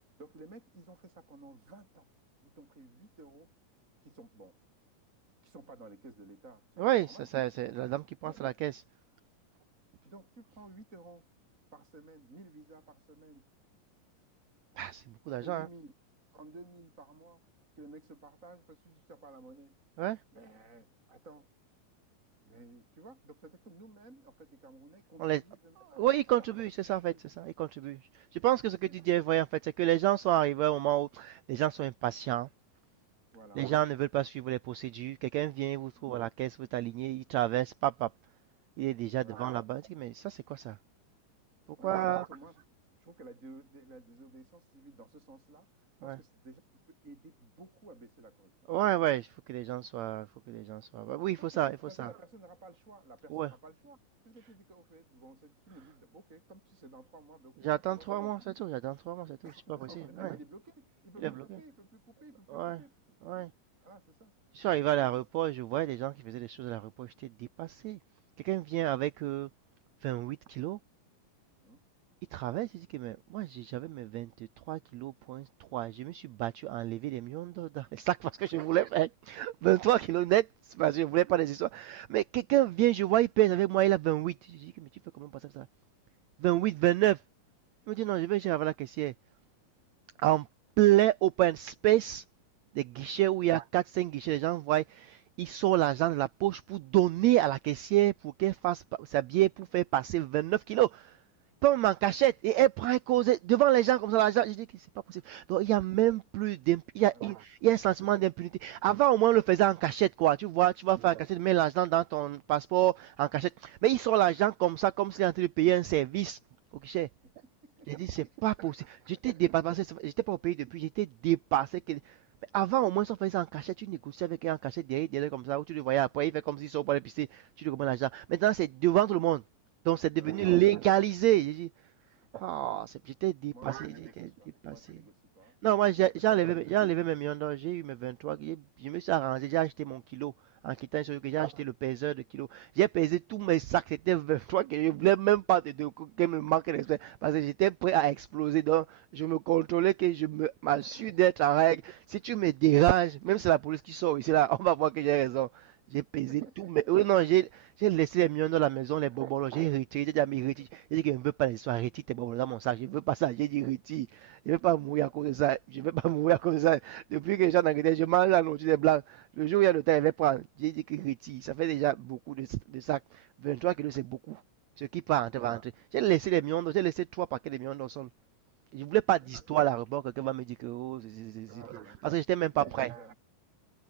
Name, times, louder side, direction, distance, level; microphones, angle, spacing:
voice 1, 0.2-2.1 2.4-3.5 4.0-4.6 5.4-7.3 8.2-8.4 10.0-11.3 11.7-13.4 15.3-15.9 16.3-17.4 17.8-19.8 20.3-21.5 22.4-26.0 26.4-26.5 27.1-27.2 28.9-29.0 33.3-33.7 36.0-36.1 39.2-39.5 41.8-42.5 43.0-45.7 46.0-46.6 46.9-48.5 51.4-54.0 54.2-58.4 59.4-62.9 63.8-64.3 71.6-71.8 78.5-78.7 93.4-93.5 107.1-107.3 108.8-108.9 117.6-118.4 119.1-119.3 130.1-130.7 133.5-135.6 136.3-136.6 141.3-141.5 150.8-150.9 156.3-156.7 159.1-159.5 175.3-175.4 179.2-179.3 181.5-182.0 182.5-183.2, right 2 dB, 20° right, 5.7 m, -54 dB
voice 2, 6.8-8.7 14.8-15.7 20.0-20.2 25.2-25.4 26.0-28.0 28.3-32.5 33.6-38.1 38.8-40.8 41.8-42.3 46.0-46.2 48.7-52.1 53.3-53.5 57.6-59.4 60.2-60.3 61.2-61.3 62.5-62.8 63.2-63.5 64.5-68.0 68.4-69.5 70.0-70.8 72.3-74.3 74.7-84.9 85.2-85.7 86.4-87.2 87.9-89.1 90.2-90.5 90.8-92.2 92.7-101.2 101.6-116.4 116.8-117.1 117.9-122.2 122.5-129.4 129.8-131.7 132.3-134.3 134.6-134.7 135.6-140.3 140.6-174.4 174.8-178.1 178.7-183.0, right 15 dB, 85° right, 1.5 m, -28 dB
omnidirectional pair, 3.9 m